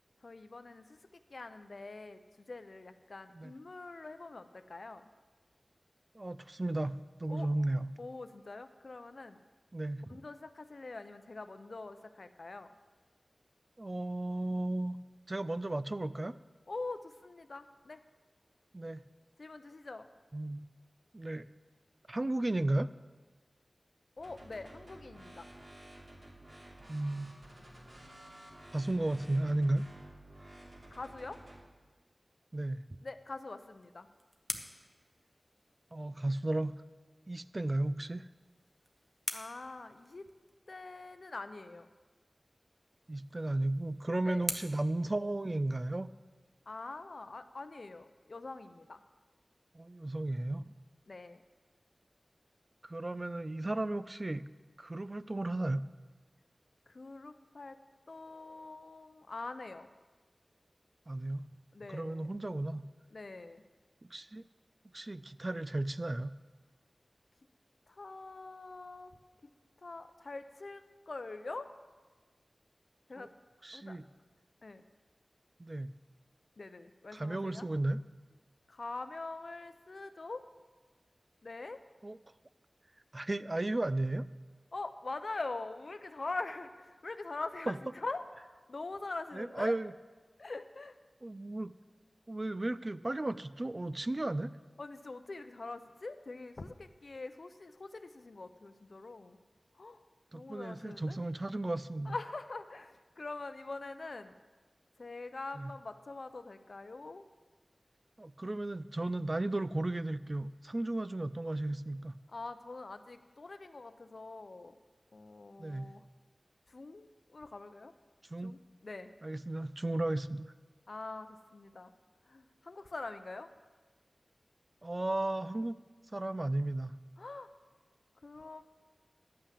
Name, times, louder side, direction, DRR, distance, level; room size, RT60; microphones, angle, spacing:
voice 1, 0.2-1.0 1.3-5.1 7.3-7.5 8.0-9.4 10.1-12.8 16.7-18.0 19.4-20.1 24.2-25.5 30.9-31.4 33.0-34.1 39.3-40.3 40.7-41.9 44.2-44.4 46.7-49.0 51.1-51.4 56.9-57.8 58.1-59.9 61.7-62.3 63.1-63.6 67.9-69.1 69.8-71.7 73.1-73.3 73.7-74.0 74.6-74.8 76.6-77.7 78.7-80.4 81.4-81.8 84.7-89.7 90.4-91.0 94.8-99.4 99.7-100.0 100.3-101.2 102.0-104.3 105.0-107.2 112.3-114.8 115.1-116.0 116.7-117.9 118.4-119.1 120.9-121.9 122.2-123.5 127.2-127.5 128.2-128.6, left 3 dB, 70° left, 10 dB, 0.6 m, -44 dB
voice 2, 6.2-7.9 9.7-10.2 13.8-16.3 18.7-19.0 20.3-20.6 21.1-21.5 22.1-22.9 26.9-27.3 28.7-29.9 32.5-32.8 35.9-36.8 37.3-38.3 43.1-46.1 49.7-50.7 52.8-54.4 54.8-55.8 61.1-61.4 61.9-62.8 64.0-64.4 64.9-66.3 73.2-73.3 73.6-74.0 75.6-75.9 77.1-78.0 82.0-82.2 83.1-84.3 87.7-87.8 89.3-89.9 91.2-91.7 92.3-94.5 100.3-102.1 105.6-105.7 108.2-112.1 115.6-115.9 118.3-118.6 119.2-120.4 124.8-125.8 126.1-127.0, right 2 dB, 35° right, 15 dB, 0.4 m, -34 dB
sound 1, 24.2-31.6, right 1 dB, 65° right, 2.8 m, -53 dB
sound 2, 33.6-36.0 38.2-40.6 42.8-46.0, equal, 5° left, 1.0 m, -45 dB
11.5 x 5.8 x 8.3 m, 1.4 s
wide cardioid pair, 65°, 0 cm